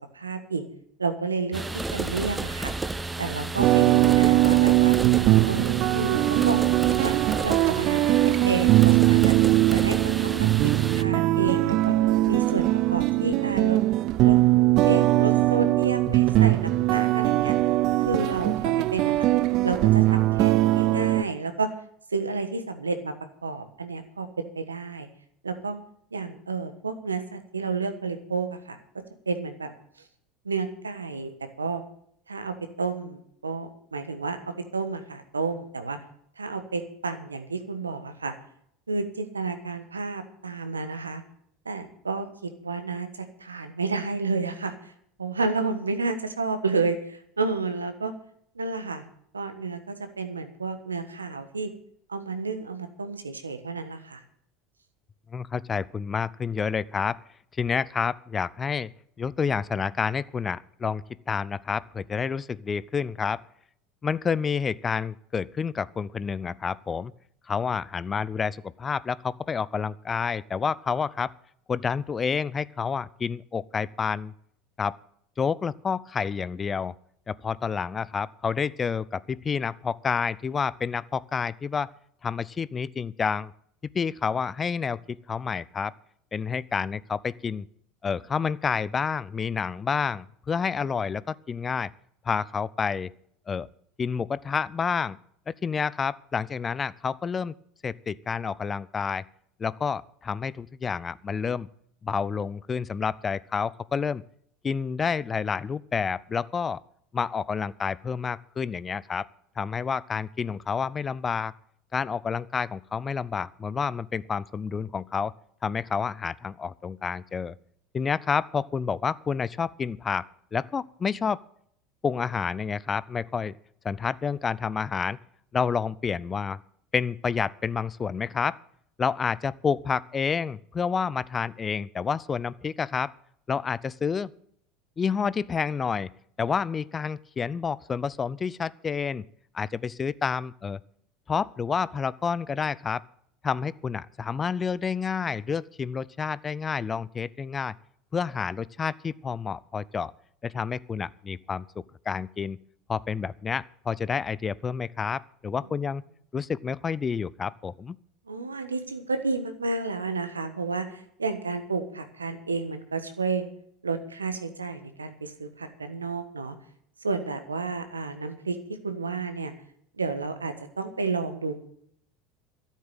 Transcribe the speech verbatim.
ขภาพอีก เราก็เลยเลือกที่จะเลือกแต่ละข้อซื้ออะไรที่สำเร็จมาประกอบ อันเนี้ยพอเป็นไปได้ แล้วก็อย่าง เอ่อ พวกเนื้อสัตว์ที่เราเลือกบริโภคอะค่ะ ก็จะเป็นเหมือนแบบเนื้อไก่ แต่ก็ถ้าเอาไปต้ม ก็หมายถึงว่าเอาไปต้มอะค่ะ ต้ม แต่ว่าถ้าเอาไปปั่นอย่างที่คุณบอกอะค่ะ คือจินตนาการภาพตามนั้นนะคะ แต่ก็คิดว่าน่าจะทานไม่ได้เลยอะค่ะ เพราะว่าเราไม่น่าจะชอบเลย เออ แล้วก็นั่นแหละค่ะ ก็เนื้อก็จะเป็นเหมือนพวกเนื้อขาวที่เอามานึ่ง เอามาต้มเฉยๆ เท่านั้นน่ะค่ะ อืม เข้าใจคุณมากขึ้นเยอะเลยครับ ทีเนี้ยครับอยากให้ยกตัวอย่างสถานการณ์ให้คุณน่ะลองคิดตามนะครับ เผื่อจะได้รู้สึกดีขึ้นครับ มันเคยมีเหตุการณ์เกิดขึ้นกับคนคนหนึ่งอะครับผม เขาอะหันมาดูแลสุขภาพ แล้วเขาก็ไปออกกำลังกาย แต่ว่าเขาอะครับกดดันตัวเองให้เขาอะกินอกไก่ปันกับโจ๊ก แล้วก็ไข่อย่างเดียว แต่พอตอนหลังอะครับเขาได้เจอกับพี่ ๆ นักเพาะกายที่ว่า เป็นนักเพาะกายที่ว่าทำอาชีพนี้จริงจัง พี่ ๆ เขาอะให้แนวคิดเขาใหม่ครับ เป็นให้การให้เขาไปกิน เอ่อ ข้าวมันไก่บ้าง มีหนังบ้าง เพื่อให้อร่อยแล้วก็กินง่าย พาเขาไป เอ่อ กินหมูกระทะบ้าง แล้วทีเนี้ยครับ หลังจากนั้นน่ะเขาก็เริ่มเสพติดการออกกำลังกาย แล้วก็ทำให้ทุก ๆ อย่างอะมันเริ่มเบาลงขึ้นสำหรับใจเขา เขาก็เริ่มกินได้หลาย ๆ รูปแบบ แล้วก็มาออกกำลังกายเพิ่มมากขึ้น อย่างเงี้ยครับ ทำให้ว่าการกินของเขาอะไม่ลำบาก การออกกำลังกายของเขาไม่ลำบาก เหมือนว่ามันเป็นความสมดุลของเขา ทำให้เขาอะหาทางออกตรงกลางเจอ ทีเนี้ยครับพอคุณบอกว่าคุณน่ะชอบกินผัก แล้วก็ไม่ชอบปรุงอาหารอย่างเงี้ยครับ ไม่ค่อยสันทัดเรื่องการทำอาหาร เราลองเปลี่ยนว่าเป็นประหยัดเป็นบางส่วนไหมครับ? เราอาจจะปลูกผักเองเพื่อว่ามาทานเอง แต่ว่าส่วนน้ำพริกอะครับ เราอาจจะซื้อยี่ห้อที่แพงหน่อย แต่ว่ามีการเขียนบอกส่วนผสมที่ชัดเจน อาจจะไปซื้อตาม เอ่อ ท็อป หรือว่าพารากอนก็ได้ครับ ทำให้คุณน่ะสามารถเลือกได้ง่าย เลือกชิมรสชาติได้ง่าย ลองเทสต์ได้ง่าย เพื่อหารสชาติที่พอเหมาะพอเจาะ และทำให้คุณน่ะมีความสุขกับการกิน พอเป็นแบบเนี้ย พอจะได้ไอเดียเพิ่มไหมครับ? หรือว่าคุณยังรู้สึกไม่ค่อยดีอยู่ครับผม? อ๋อ อันที่จริงก็ดีมาก ๆ แล้วอะนะคะ เพราะว่าอย่างการปลูกผักทานเองมันก็ช่วยลดค่าใช้จ่ายในการไปซื้อผักด้านนอกเนาะ ส่วนแบบว่า อ่า น้ำพริกที่คุณว่าเนี่ย เดี๋ยวเราอาจจะต้องไปลองดู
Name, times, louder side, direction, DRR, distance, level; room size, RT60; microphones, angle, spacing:
voice 1, 0.1-0.6 1.0-2.7 3.2-5.0 5.5-7.1 7.4-9.3 9.7-11.9 12.2-13.8 14.2-14.4 14.8-17.6 18.0-19.3 19.6-21.7 22.1-23.1 23.4-24.3 24.5-25.1 25.4-25.8 26.1-29.7 30.4-31.8 32.3-36.0 36.4-38.3 38.9-41.2 41.6-44.9 45.2-48.1 48.5-49.0 49.3-51.7 52.1-54.2 155.6-155.7 158.3-163.5 163.8-166.5 167.0-168.6 168.8-169.5 170.0-171.6, right 4 dB, 85° right, 9 dB, 1.3 m, -31 dB
sound 1, 1.5-11.0, right 2 dB, 15° right, 0.8 m, -32 dB
sound 2, 3.6-21.2, right 16 dB, 50° right, 0.5 m, -21 dB
voice 2, 55.3-57.2 57.6-58.9 59.2-63.4 64.0-67.1 67.5-71.3 71.7-74.3 74.8-75.0 75.4-76.9 77.3-81.9 82.2-83.5 83.9-85.9 86.3-87.7 88.0-91.9 92.2-93.1 93.5-93.7 94.0-95.2 95.5-97.5 97.8-99.2 99.6-101.7 102.0-104.2 104.6-106.8 107.1-109.3 109.6-111.5 111.9-115.3 115.6-117.5 117.9-120.2 120.5-121.4 122.0-123.6 123.8-125.2 125.5-126.6 126.9-128.6 129.0-133.1 133.5-134.3 135.0-136.1 136.4-139.2 139.5-140.8 141.3-143.0 143.4-147.7 148.1-150.1 150.4-151.6 152.1-152.6 152.9-156.0 156.3-158.0, left 6 dB, 25° left, 20 dB, 0.5 m, -29 dB
13.0 x 7.4 x 9.0 m, 0.66 s
figure-of-eight pair, 75°, 0 cm